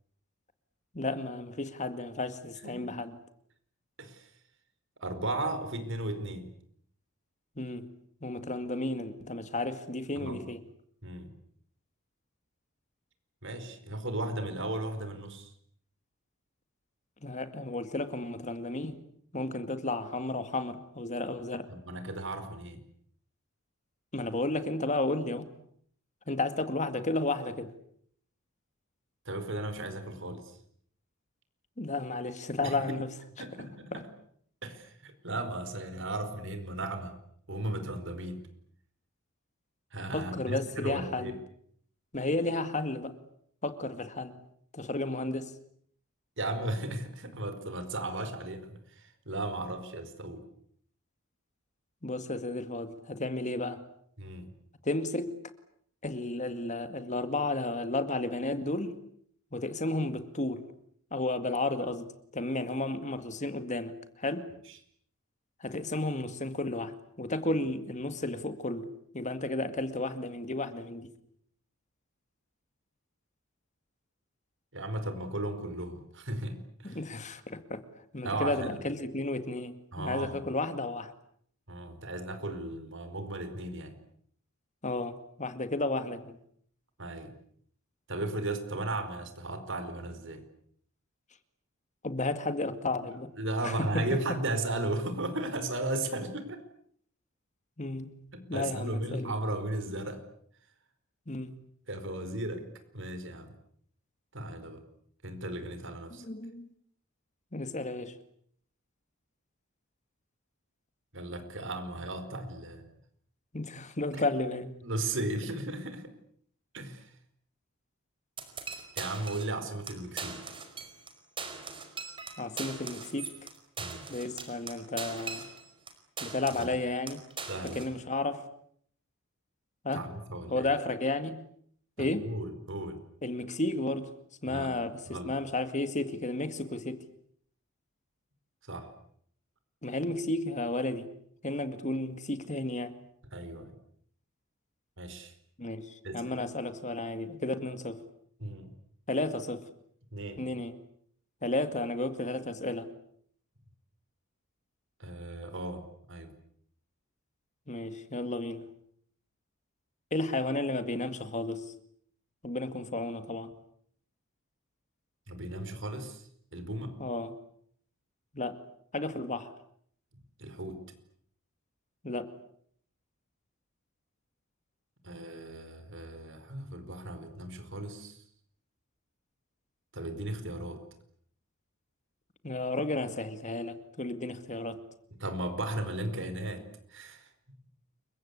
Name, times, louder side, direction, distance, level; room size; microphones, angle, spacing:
voice 1, 0.9-3.2 7.6-10.6 17.2-19.0 19.3-21.7 24.1-25.5 26.3-27.7 31.8-33.1 33.6-34.0 40.1-41.4 42.1-43.2 43.6-44.4 44.7-45.5 52.0-53.9 54.8-55.3 56.0-59.0 59.5-60.6 61.1-64.5 65.6-71.1 76.8-77.8 78.1-81.1 84.8-86.4 92.0-93.3 93.6-94.4 97.8-98.2 98.5-99.3 101.3-101.5 106.1-106.7 107.5-108.2 113.5-114.8 122.4-123.3 124.1-125.5 126.2-127.2 127.6-128.4 129.8-130.1 130.5-131.5 132.0-132.3 133.2-134.1 134.4-137.0 139.8-141.1 141.4-143.0 145.6-148.0 149.1-149.7 150.4-150.8 151.4-152.9 157.7-158.7 160.1-161.7 162.4-163.5 167.0-167.4 168.3-168.6 168.9-169.5 172.0-172.4 182.4-184.8, left 2 dB, 35° left, 2.1 m, -33 dB
voice 2, 4.0-4.3 5.0-6.5 10.2-10.4 11.0-11.3 13.4-15.5 21.7-22.8 29.2-30.5 32.6-32.9 33.4-34.0 34.6-37.1 37.5-38.4 39.9-41.3 46.4-50.4 54.2-54.5 74.7-77.0 78.2-78.7 79.9-80.4 81.7-83.9 87.0-87.3 88.1-90.4 93.4-96.6 98.3-100.2 101.9-102.6 102.9-103.5 104.3-104.8 105.2-106.2 111.1-112.8 114.1-114.2 114.8-116.1 116.7-117.1 119.0-120.4 123.8-124.0 126.6-126.7 127.5-127.9 129.9-130.7 132.0-133.0 134.5-134.7 135.1-135.3 138.7-138.9 143.3-143.8 145.0-145.3 146.0-146.2 148.4-148.7 150.1-150.5 155.0-156.3 165.3-166.2 166.5-166.9 170.4-170.8 175.0-178.2 179.9-180.8 185.2-186.6 186.9-187.3, right 2 dB, 60° right, 4.9 m, -36 dB
sound 1, 118.4-119.6 119.9-120.0 120.2-121.1 121.4-125.9 126.2-126.8 127.1-127.9, right 5 dB, 25° right, 5.0 m, -40 dB
29.5 x 23.5 x 8.3 m
head